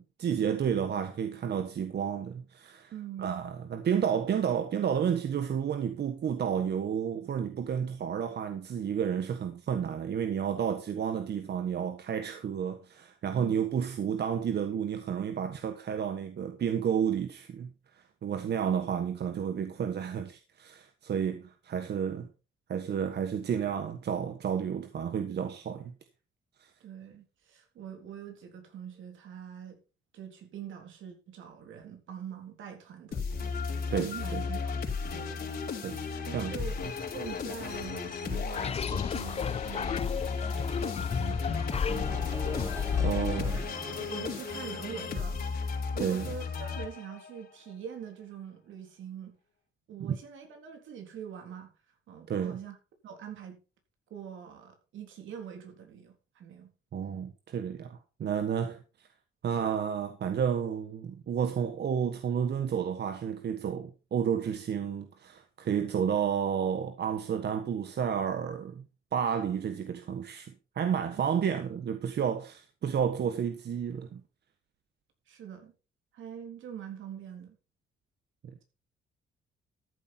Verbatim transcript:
季节对的话是可以看到极光的。嗯啊，那冰岛，冰岛，冰岛的问题就是，如果你不雇导游或者你不跟团儿的话，你自己一个人是很困难的，因为你要到极光的地方，你要开车，然后你又不熟当地的路，你很容易把车开到那个冰沟里去。如果是那样的话，你可能就会被困在那里。所以还是还是还是尽量找找旅游团会比较好一点。对，我我有几个同学，他就去冰岛是找人帮忙带团的，对对对，这样哦，我就是看人文的，我就对是特别想要去体验的这种旅行。我现在一般都是自己出去玩嘛，嗯，我好对。像没有安排过以体验为主的旅游，还没有。哦，这个样，那那啊，反正如果从欧从伦敦走的话，甚至可以走欧洲之星，可以走到阿姆斯特丹、布鲁塞尔、巴黎这几个城市，还蛮方便的，就不需要不需要坐飞机了。是的，还就蛮方便的。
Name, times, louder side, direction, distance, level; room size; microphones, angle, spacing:
voice 1, 0.0-2.9 3.2-22.3 22.7-25.9 26.6-26.7 33.9-34.4 35.8-36.0 36.3-36.6 43.0-43.6 46.0-46.3 50.0-50.2 52.3-52.6 56.9-59.1 59.4-68.8 69.1-74.2 78.4-78.6, right 8 dB, 55° right, 1.4 m, -31 dB
voice 2, 2.9-3.5 13.3-13.6 26.8-29.8 30.1-33.3 34.1-35.5 36.2-40.2 40.8-42.8 43.3-49.4 49.9-51.7 52.1-52.8 53.0-53.6 54.1-56.7 57.0-57.3 65.7-65.9 71.2-71.3 75.3-75.7 76.1-77.6, right 8 dB, 75° right, 3.6 m, -44 dB
sound 1, 33.1-47.4, left 5 dB, 50° left, 4.4 m, -34 dB
sound 2, 38.6-43.6, left 7 dB, 30° left, 0.5 m, -33 dB
sound 3, 41.7-45.8, right 2 dB, 15° right, 2.0 m, -45 dB
13.5 x 7.7 x 4.5 m
cardioid pair, 90°, 20 cm